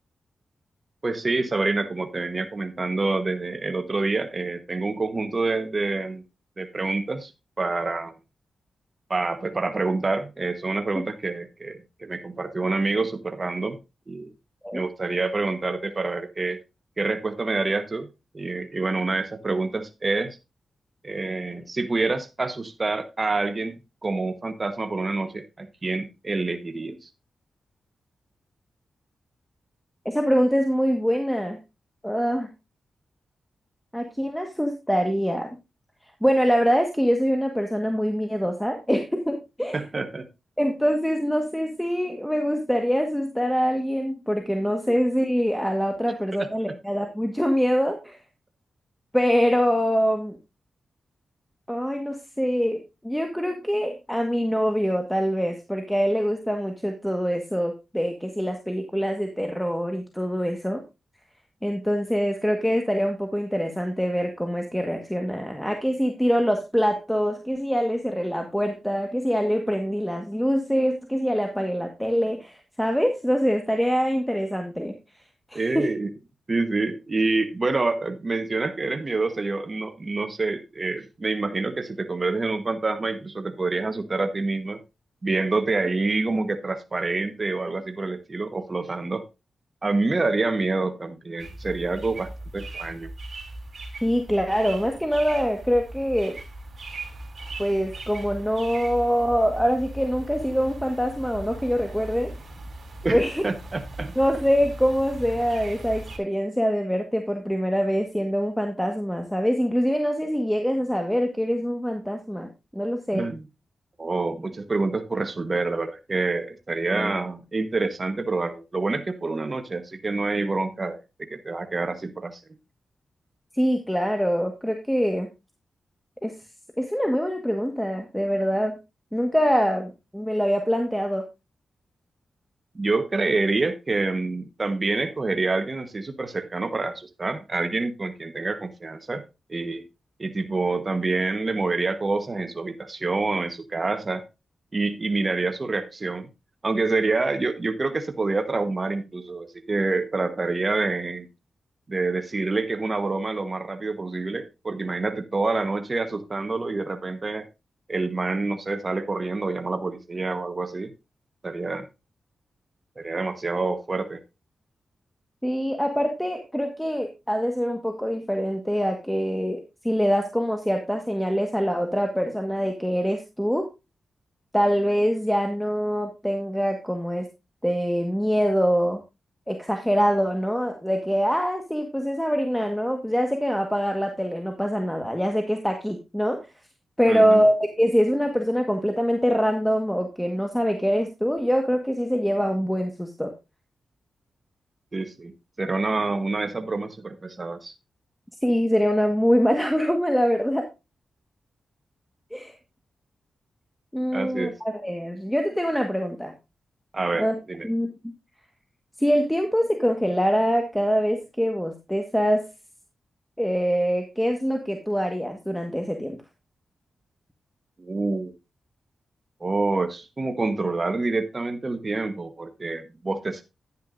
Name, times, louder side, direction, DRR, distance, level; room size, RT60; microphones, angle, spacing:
voice 1, 1.0-6.2 6.6-7.3 7.6-8.1 9.1-13.8 14.1-14.3 14.7-16.6 17.0-18.1 18.3-20.4 21.0-27.1 39.7-40.3 46.4-46.5 75.5-76.1 76.5-84.8 85.2-89.2 89.8-93.1 103.0-104.2 113.1-113.4 114.0-121.0 121.3-122.4 132.7-139.2 139.5-139.8 140.2-144.2 144.7-146.3 146.6-151.3 151.9-157.4 157.9-160.9 161.4-161.9 163.0-164.2 187.1-187.4 194.9-195.3 195.6-197.7 204.1-204.5 206.9-207.7 217.8-218.3 219.4-223.4, right 3 dB, 40° right, 8 dB, 1.2 m, -27 dB
voice 2, 30.0-31.6 32.0-32.5 33.9-35.6 36.2-39.8 40.6-48.2 49.1-50.4 51.7-52.8 53.0-60.8 61.6-75.0 75.5-75.9 94.0-96.3 97.6-102.4 103.1-103.4 104.1-113.2 116.9-117.1 123.5-125.3 126.2-126.3 126.8-128.8 129.1-131.2 165.4-173.7 174.5-177.3 177.6-179.0 179.5-186.4 187.0-193.3 198.4-200.7 202.3-202.5 203.9-206.3 207.1-207.3 207.6-208.1 209.0-212.4 213.4-216.2, equal, 5° left, 4 dB, 1.5 m, -24 dB
sound 1, 91.4-106.2, right 2 dB, 55° right, 3.3 m, -39 dB
10.0 x 9.6 x 2.6 m, 0.26 s
cardioid pair, 60°, 0 cm